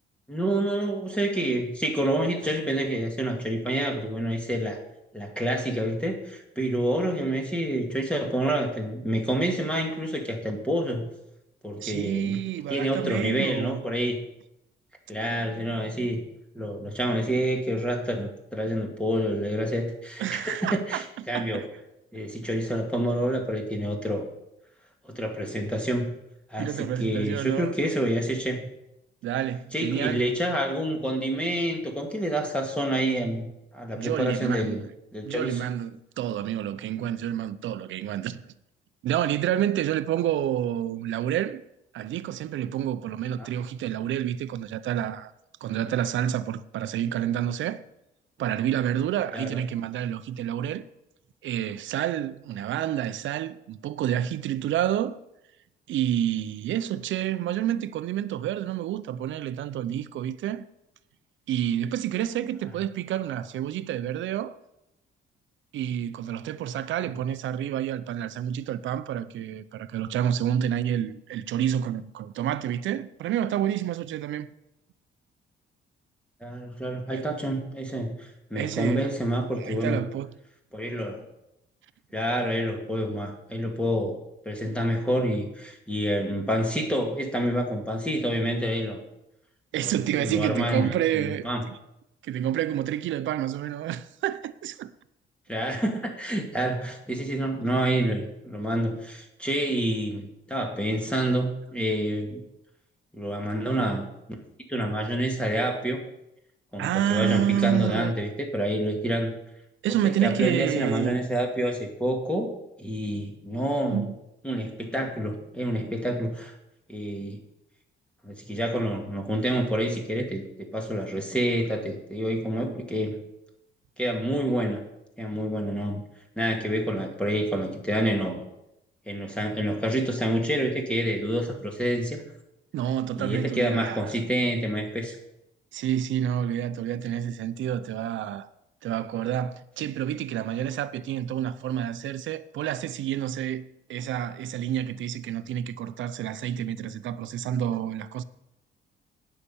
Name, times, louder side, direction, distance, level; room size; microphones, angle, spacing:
voice 1, 0.3-4.8 5.1-11.1 11.6-12.4 12.7-14.2 15.1-16.2 16.5-21.7 22.1-24.3 25.0-26.1 26.5-28.7 29.7-34.8 35.1-35.6 43.4-43.5 49.3-49.6 76.4-80.0 80.7-81.2 82.1-84.2 84.5-89.0 89.8-91.7 95.5-102.4 103.1-104.1 104.7-106.0 106.7-109.4 110.0-112.5 112.8-114.1 114.4-116.5 116.9-117.4 118.2-123.1 124.0-124.8 125.2-126.0 126.4-128.4 129.1-132.2 133.2-135.2, right 1 dB, 5° left, 2.3 m, -28 dB
voice 2, 11.8-13.8 20.2-21.0 21.3-21.6 26.6-27.7 29.2-30.2 34.0-34.9 35.2-38.4 39.0-41.6 41.9-45.3 45.6-47.8 48.4-50.8 51.4-55.2 55.9-60.6 61.5-64.6 65.7-74.5 77.1-77.3 78.5-79.1 79.6-80.3 89.7-91.8 92.2-94.9 106.8-108.1 109.8-111.2 113.9-114.1 132.7-134.1 135.7-138.5 138.8-148.2, right 10 dB, 75° right, 0.6 m, -29 dB
9.7 x 5.9 x 8.5 m
cardioid pair, 90°, 20 cm